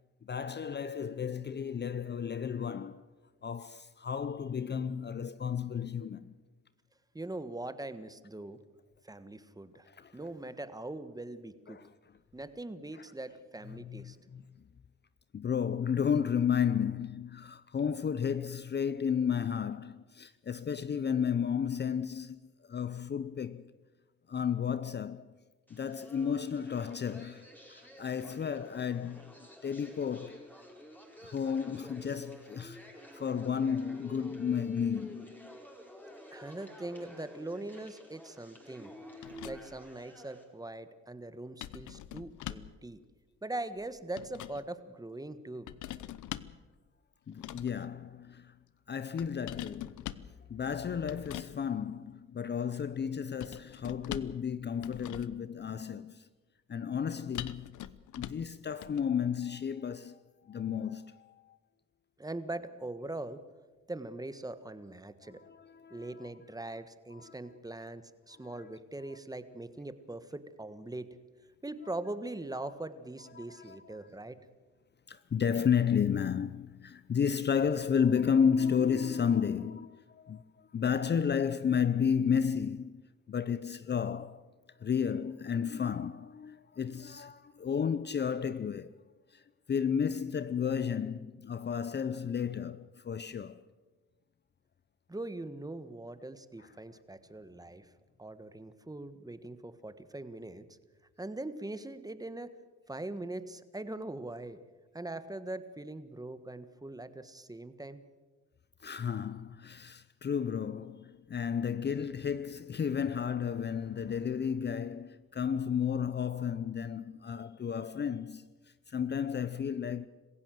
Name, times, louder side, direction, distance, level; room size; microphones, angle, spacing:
voice 1, 0.2-3.0 3.4-6.4 9.9-10.2 11.7-11.9 12.9-13.1 13.7-14.5 15.3-23.7 24.3-25.3 25.7-30.5 31.2-32.8 33.1-35.6 47.3-48.6 48.9-50.1 50.5-56.3 56.7-57.8 58.2-61.6 65.2-66.3 66.7-66.8 67.1-67.3 68.3-68.7 72.6-72.7 73.3-74.0 75.1-83.0 83.3-84.4 84.8-89.0 89.3-89.4 89.7-93.6 96.6-96.7 108.8-120.1, left 7 dB, 35° left, 0.7 m, -33 dB
voice 2, 7.1-8.6 9.0-9.9 10.1-11.8 12.3-14.2 36.3-38.9 39.4-43.0 43.4-45.7 62.2-63.4 63.9-65.4 65.9-71.1 71.6-74.4 95.1-97.9 98.2-100.7 101.2-102.5 102.9-104.6 104.9-108.0, right 2 dB, 10° right, 1.5 m, -41 dB
sound 1, 25.7-40.4, equal, 5° left, 4.9 m, -51 dB
sound 2, 39.2-39.9 41.6-42.8 43.8-44.6 45.7-46.6 47.3-47.9 49.2-50.3 51.1-51.6 53.4-54.4 54.8-55.4 57.3-58.5 58.8-59.0, left 13 dB, 75° left, 0.9 m, -43 dB
26.0 x 16.0 x 7.7 m
cardioid pair, 90°, 30 cm